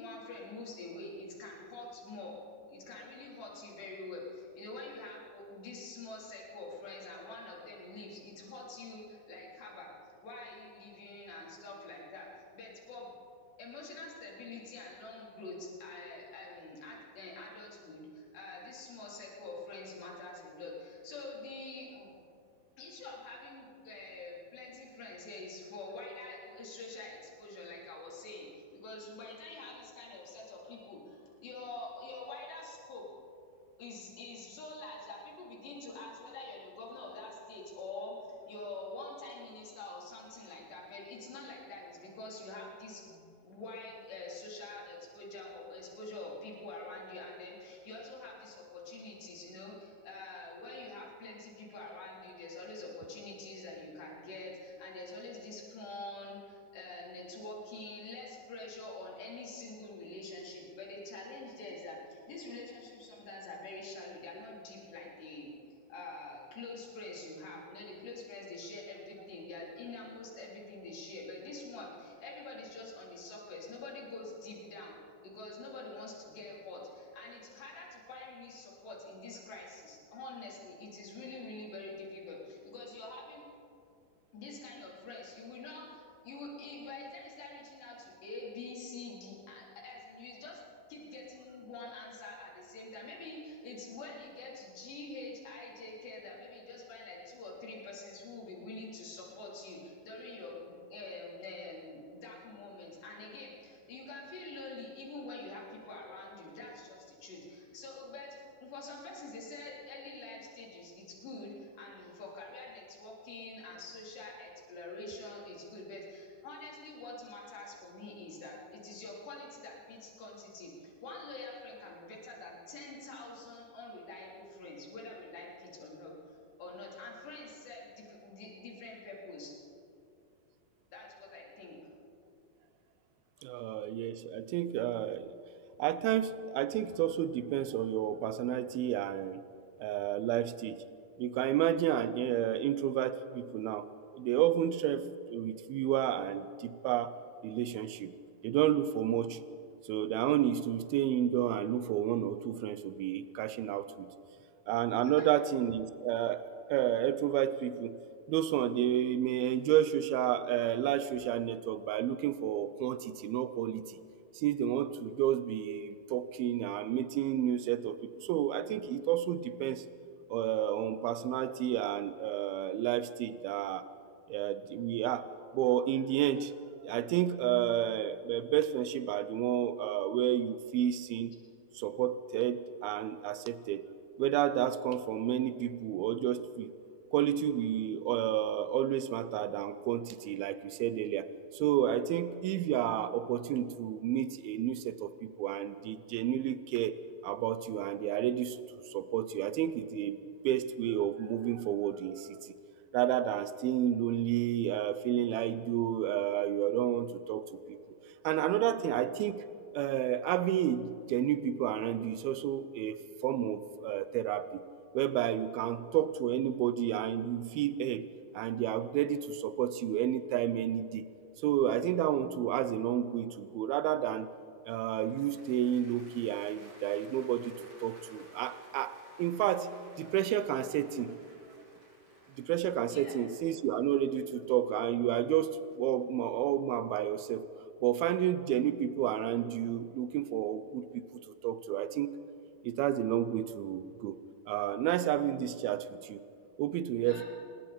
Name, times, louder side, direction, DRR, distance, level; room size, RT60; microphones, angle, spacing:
voice 1, 0.0-2.3 2.7-9.9 10.2-13.1 13.6-22.2 22.8-33.1 33.8-65.5 65.9-75.0 75.2-83.5 84.3-90.6 90.9-129.5 130.9-131.8 133.4-133.6 155.0-155.3 232.9-233.1 247.0-247.2, left 2 dB, 70° left, -4 dB, 6.1 m, -46 dB
voice 2, 133.4-135.3 135.8-139.4 139.8-140.8 141.2-143.9 144.1-145.0 145.3-147.2 147.4-148.1 148.4-149.4 149.9-154.1 154.7-158.0 158.3-164.0 164.3-169.8 170.3-173.9 174.3-175.3 175.5-176.5 176.8-181.3 181.8-183.8 184.2-186.7 187.1-191.3 191.5-197.0 197.2-198.6 198.9-200.2 200.4-202.5 202.9-207.8 208.2-209.4 209.7-213.0 213.2-214.6 214.9-218.1 218.3-221.1 221.4-224.3 224.7-227.5 227.8-231.2 232.4-237.5 237.8-241.0 241.4-242.1 242.6-244.2 244.5-246.2 246.6-247.2, right 11 dB, 85° right, 14 dB, 2.1 m, -31 dB
Cheering / Applause, 224.7-236.9, right 2 dB, 30° right, 3.8 m, -58 dB
29.0 x 21.0 x 4.4 m, 2.5 s
omnidirectional pair, 5.1 m